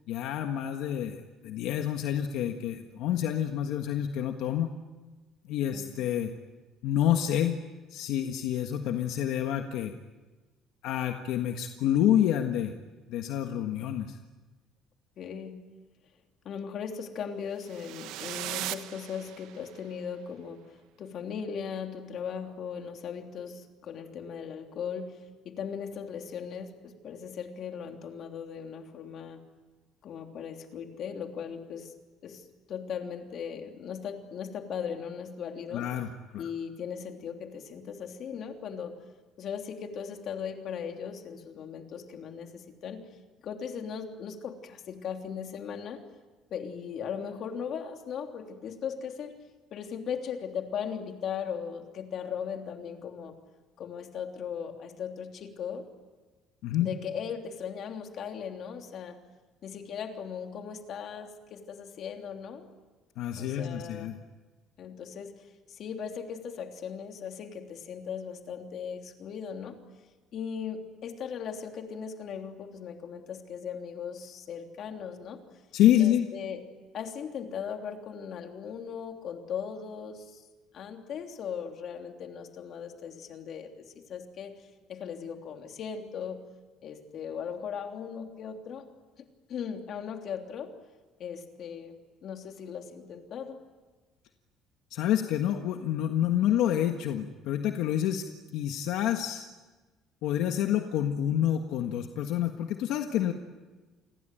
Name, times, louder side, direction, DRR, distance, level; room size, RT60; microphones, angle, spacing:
voice 1, 0.1-4.7 5.5-6.3 6.8-7.6 7.9-9.9 10.8-12.7 13.1-14.2 35.7-36.5 56.6-56.9 63.2-64.2 75.7-76.3 94.9-98.2 98.5-99.4 100.2-103.3, left 11 dB, 75° left, 5 dB, 1.6 m, -28 dB
voice 2, 15.2-15.6 16.4-29.4 30.0-31.9 32.2-35.9 36.4-39.0 39.4-43.0 43.4-46.0 46.5-49.3 49.7-53.4 53.8-55.9 56.8-59.2 59.6-62.7 63.4-64.2 64.8-69.8 70.3-75.4 76.0-76.7 76.9-80.4 80.7-86.4 86.8-88.8 89.2-90.7 91.2-93.6, left 7 dB, 50° left, 4 dB, 3.2 m, -38 dB
sound 1, 17.6-19.8, right 14 dB, 85° right, 1.3 m, -38 dB
29.0 x 21.5 x 9.1 m, 1.3 s
cardioid pair, 140°, 0 cm